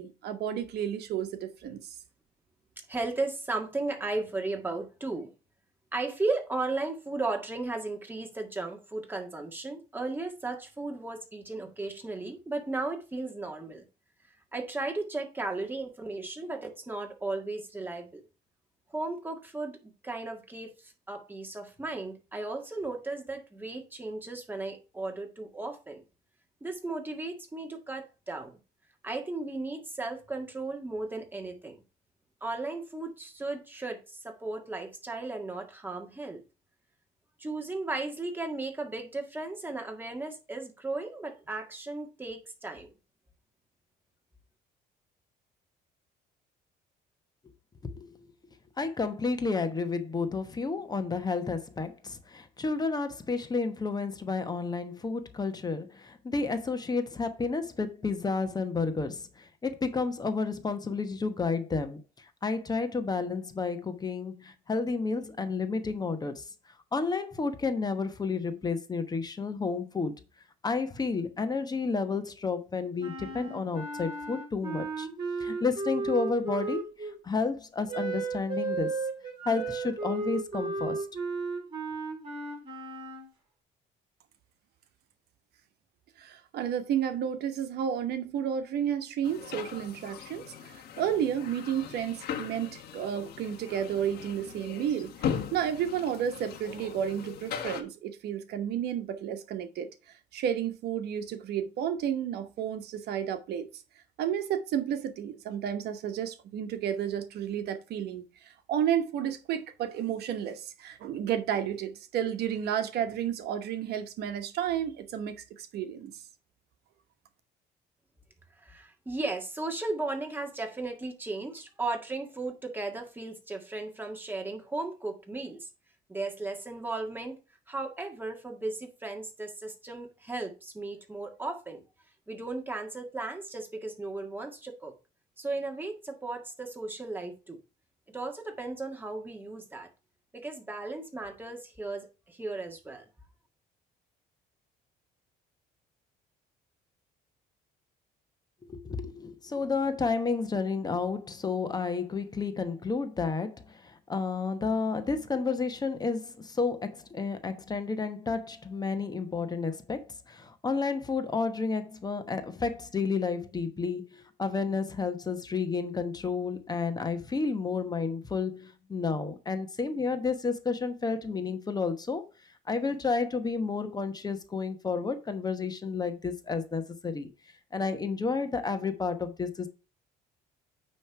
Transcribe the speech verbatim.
Our body clearly shows the difference. Health is something I worry about too. I feel online food ordering has increased the junk food consumption. Earlier, such food was eaten occasionally, but now it feels normal. I try to check calorie information, but it's not always reliable. Home cooked food kind of gives a peace of mind. I also notice that weight changes when I order too often. This motivates me to cut down. I think we need self control more than anything. Online food should, should support lifestyle and not harm health. Choosing wisely can make a big difference, and awareness is growing, but action takes time. I completely agree with both of you on the health aspects. Children are especially influenced by online food culture. They associate happiness with pizzas and burgers. It becomes our responsibility to guide them. I try to balance by cooking healthy meals and limiting orders. Online food can never fully replace nutritional home food. I feel energy levels drop when we depend on outside food too much. Listening to our body helps us understanding this. Health should always come first. Another thing I've noticed is how online food ordering has changed social interactions. Earlier, meeting friends meant uh, cooking together or eating the same meal. Now, everyone orders separately according to preference. It feels convenient but less connected. Sharing food used to create bonding, now phones decide our plates. I miss that simplicity. Sometimes I suggest cooking together just to relieve that feeling. Online food is quick but emotionless, get diluted. Still, during large gatherings, ordering helps manage time. It's a mixed experience. Yes, social bonding has definitely changed. Ordering food together feels different from sharing home cooked meals. There's less involvement. However, for busy friends, the system helps meet more often. We don't cancel plans just because no one wants to cook. So, in a way, it supports the social life too. It also depends on how we use that because balance matters here, here as well. So the timing's running out, so I quickly conclude that uh, the this conversation is so ex- uh, extended and touched many important aspects. Online food ordering ex- uh, affects daily life deeply. Awareness helps us regain control, and I feel more mindful now. And same here, this discussion felt meaningful also. I will try to be more conscious going forward. Conversation like this as necessary, and I enjoyed the every part of this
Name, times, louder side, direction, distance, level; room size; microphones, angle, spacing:
voice 1, 0.0-1.9 86.2-99.9 100.3-103.7 104.2-116.2, right 9 dB, 75° right, 1.1 m, -32 dB
voice 2, 2.9-5.3 5.9-13.8 14.5-18.2 18.9-26.0 26.6-28.6 29.0-31.8 32.4-36.4 37.4-42.9 118.6-125.7 126.1-127.4 127.7-131.8 132.3-134.9 135.4-137.6 138.1-139.9 140.3-143.0, right 2 dB, 10° right, 1.7 m, -35 dB
voice 3, 47.8-48.2 48.8-66.5 66.9-70.1 70.6-75.1 75.4-78.9 79.4-81.1 148.6-172.2 172.7-177.3 177.7-179.7, left 4 dB, 25° left, 1.0 m, -31 dB
Wind instrument woodwind instrument, 73.0-77.2 77.9-83.3, right 3 dB, 30° right, 4.7 m, -34 dB
sound 1, 89.2-97.8, left 8 dB, 70° left, 1.3 m, -39 dB
9.1 x 3.2 x 5.6 m
cardioid pair, 110°, 17 cm